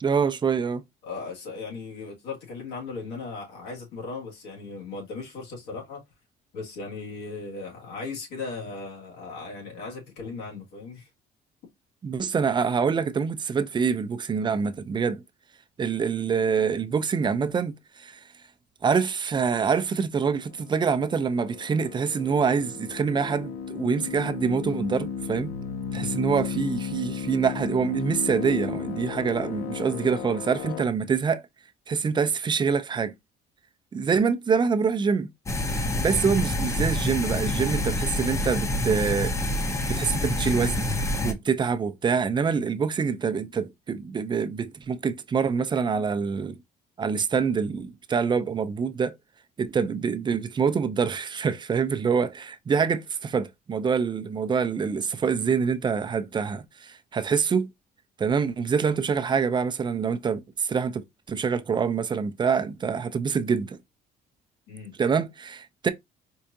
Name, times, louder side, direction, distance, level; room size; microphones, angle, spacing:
voice 1, 0.0-0.8 12.0-15.2 15.8-18.2 18.8-25.5 25.9-31.4 31.9-33.1 33.9-35.3 35.7-40.9 41.2-46.6 47.0-49.2 49.6-57.7 58.2-63.8 65.0-65.9, right 6 dB, 25° right, 0.4 m, -26 dB
voice 2, 1.0-6.0 6.5-11.1 25.9-26.2 64.7-64.9, left 4 dB, 90° left, 1.9 m, -37 dB
sound 1, 20.8-30.8, left 6 dB, 75° left, 0.5 m, -34 dB
sound 2, 35.5-41.3, left 1 dB, 20° left, 0.6 m, -27 dB
4.6 x 2.4 x 2.6 m
cardioid pair, 110°, 17 cm